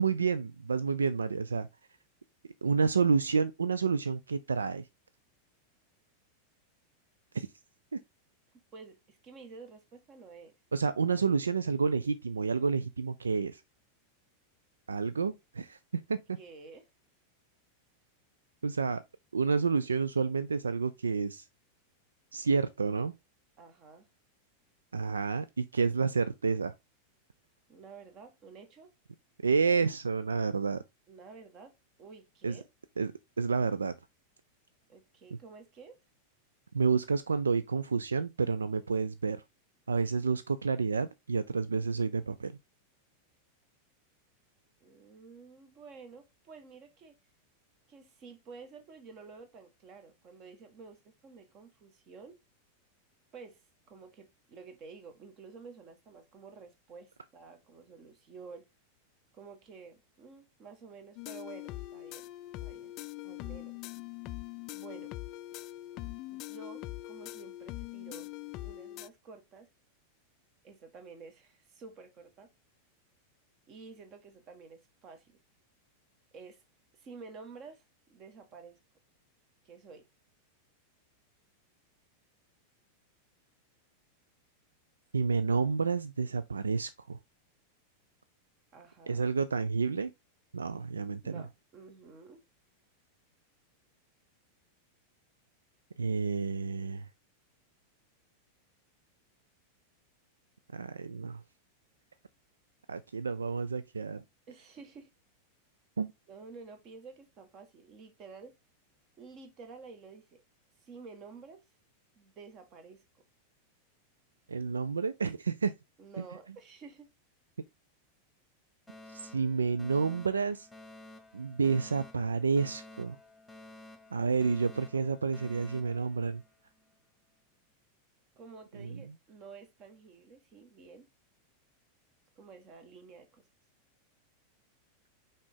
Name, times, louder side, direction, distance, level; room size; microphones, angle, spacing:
voice 1, 0.0-1.7 2.6-4.8 7.3-7.5 7.9-8.0 10.7-13.6 14.9-16.4 18.6-19.0 19.3-21.4 22.3-23.1 24.9-26.7 29.4-30.8 32.4-32.6 33.0-33.9 35.3-35.4 36.7-39.4 39.9-42.6 85.1-87.2 89.1-90.1 90.5-91.4 96.0-97.1 100.7-101.4 102.9-104.2 106.0-106.1 114.5-115.7 119.1-120.7 121.3-123.2 124.1-126.4 128.8-129.0, right 5 dB, 75° right, 0.4 m, -29 dB
voice 2, 8.7-10.6 16.4-16.9 23.6-24.1 27.7-28.9 31.1-32.6 34.9-36.0 44.8-47.1 47.9-52.4 53.3-53.6 53.9-58.7 59.3-62.3 62.6-62.9 63.2-63.8 64.7-65.1 66.0-68.3 68.6-69.7 70.6-72.5 73.7-75.4 76.3-76.6 76.9-77.8 78.1-78.8 79.6-80.1 88.7-89.3 91.2-92.4 104.5-105.1 106.3-108.6 109.2-110.4 110.8-111.7 112.2-113.0 116.0-117.1 128.3-131.1 132.4-133.4, right 4 dB, 35° right, 1.5 m, -51 dB
sound 1, 61.2-69.1, left 17 dB, 40° left, 0.3 m, -42 dB
Alarm, 118.9-126.9, left 1 dB, 5° left, 1.4 m, -53 dB
6.0 x 4.2 x 3.8 m
figure-of-eight pair, 90°, 0 cm